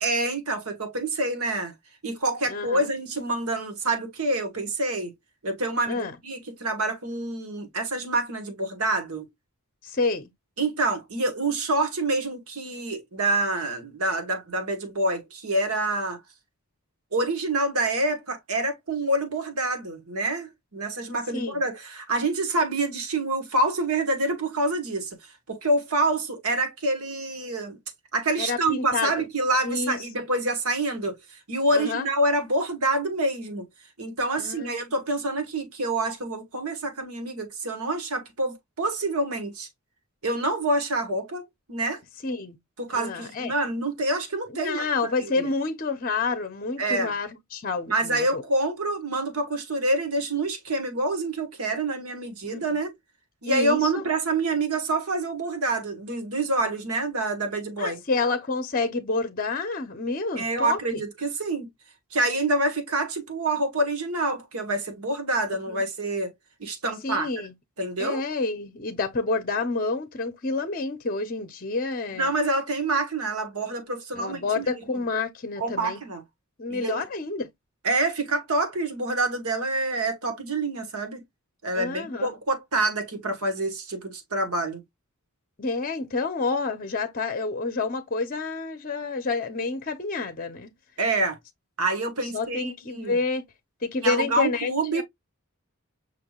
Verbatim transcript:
É, então, foi o que eu pensei, né? E qualquer coisa a Aham. gente manda, sabe o que eu pensei? Eu tenho uma amiga Ah, aqui que trabalha com essas máquinas de bordado. sei. Então, e o short mesmo que da, da, da, da Bad Boy, que era original da época, era com o olho bordado, né? Nessas marcas de Sim. bordado. A gente sabia distinguir o falso e o verdadeiro por causa disso. Porque o falso era aquele, aquela Era estampa, sabe? pintado. Que lava e, sa- e Isso. depois ia saindo. E o Aham. original era bordado mesmo. Então, assim, aí eu tô pensando aqui que eu acho que eu vou conversar com a minha amiga que se eu não achar, que po- possivelmente eu não vou achar roupa, né? Por Sim. causa Ah, que é. não, não tem, eu acho que não tem mais Não, para vai ser vender. muito raro, muito É, raro achar mas aí última eu roupa. compro, mando para costureira e deixo no esquema igualzinho que eu quero, na minha medida, Uhum. né? E aí eu mando Isso. para essa minha amiga só fazer o bordado do- dos olhos, né? Da, da Bad Ah, Boy. se ela consegue bordar, meu, É, eu top. acredito que sim. Que aí ainda vai ficar tipo a roupa original, porque vai ser bordada, não vai Uhum. ser estampada, Sim, entendeu? é, e, e dá para bordar à mão tranquilamente. Hoje em dia, Não, é, mas ela tem máquina, ela borda ela profissionalmente borda com mesmo, máquina com também. máquina. E Melhor aí ainda. é, fica top, os bordados dela é, é top de linha, sabe? Ela é bem co- Aham. cotada aqui para fazer esse tipo de trabalho. É, então, ó, já tá, eu, já uma coisa já, já é meio encaminhada, né? É, aí eu Só pensei tem que em, ver, tem que em ver na alugar um internet. clube,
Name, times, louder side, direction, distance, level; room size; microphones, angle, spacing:
voice 1, 0.0-1.7 2.0-5.1 5.4-9.3 10.6-16.2 17.1-25.2 25.5-27.8 28.1-31.1 31.5-33.6 34.0-39.7 40.2-42.0 42.8-45.5 46.8-47.1 47.9-52.9 53.4-58.0 60.3-61.7 62.1-66.3 66.6-67.5 67.8-68.2 72.2-74.7 75.6-76.2 76.7-77.0 77.8-81.2 81.6-84.8 91.0-91.4 91.8-93.2 94.0-95.0, right 2 dB, 80° right, 1.4 m, -27 dB
voice 2, 2.5-2.9 5.9-6.2 9.8-10.3 21.3-21.6 28.4-29.1 29.6-30.0 31.7-32.1 34.4-34.7 42.2-42.6 42.9-43.5 44.5-48.4 52.4-52.8 53.5-54.1 57.8-61.0 65.7-65.8 67.0-67.5 68.0-72.3 74.1-76.0 76.6-77.5 81.7-82.3 85.6-90.7 92.3-93.4 93.8-95.0, left 3 dB, 40° left, 0.7 m, -29 dB
5.8 x 3.2 x 2.3 m
head